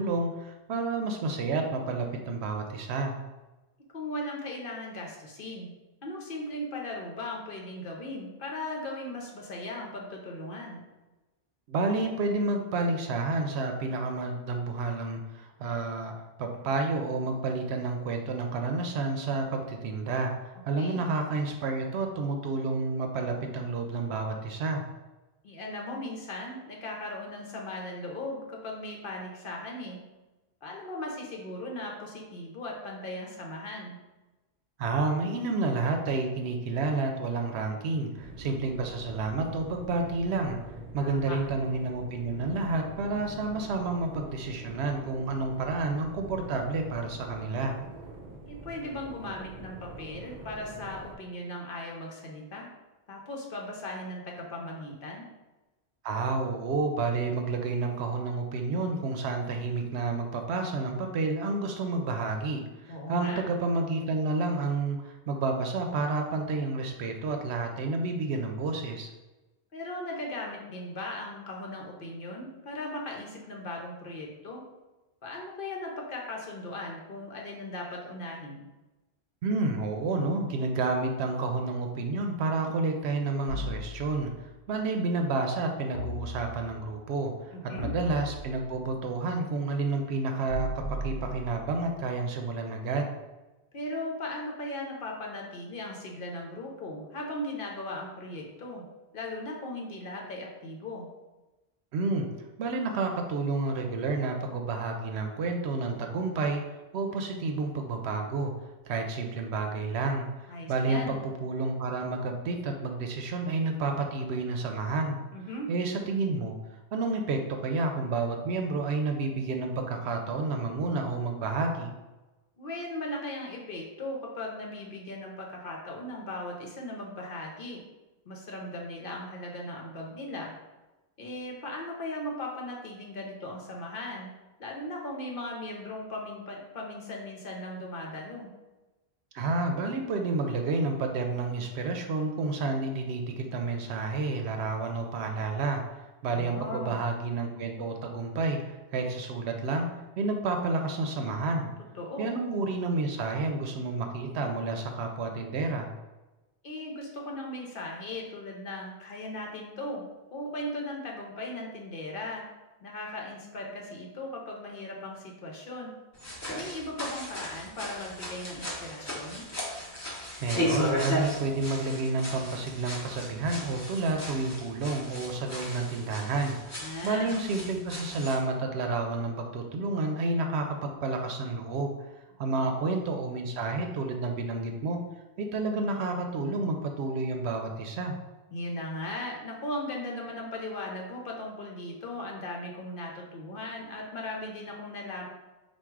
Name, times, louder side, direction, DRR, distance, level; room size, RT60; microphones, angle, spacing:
voice 1, 0.0-3.1 11.7-16.1 16.4-20.3 20.6-24.8 34.8-40.6 40.9-47.7 56.0-69.1 79.4-93.1 101.9-102.3 102.6-106.6 106.9-108.5 108.9-115.2 115.7-116.6 116.9-121.9 139.3-145.8 146.2-149.9 150.2-151.7 152.2-155.9 170.4-181.9 182.4-185.0 185.4-188.2, right 3 dB, 85° right, 3 dB, 0.8 m, -30 dB
voice 2, 3.9-5.7 6.0-10.8 20.8-21.0 25.4-30.0 30.6-34.0 41.0-41.4 48.5-52.7 53.1-55.2 62.9-63.4 69.7-74.6 75.2-78.6 87.5-87.9 93.7-98.8 99.1-101.1 110.5-111.1 115.3-115.7 122.6-127.8 128.2-130.5 131.2-134.3 134.6-138.5 146.3-147.0 151.9-152.3 156.6-160.1 160.3-162.4 162.8-165.9 166.5-169.4 176.8-177.4 182.6-182.7 188.5-195.3, left 1 dB, 60° left, -1 dB, 0.9 m, -38 dB
sound 1, 38.2-51.2, right 2 dB, 55° right, 0.5 m, -45 dB
sound 2, 83.5-84.5 85.9-86.9 87.8-88.8 90.5-91.9, left 1 dB, 85° left, 1.0 m, -37 dB
sound 3, 166.1-178.4, left 1 dB, 15° left, 0.8 m, -36 dB
3.6 x 2.4 x 4.5 m, 1.1 s
omnidirectional pair, 1.1 m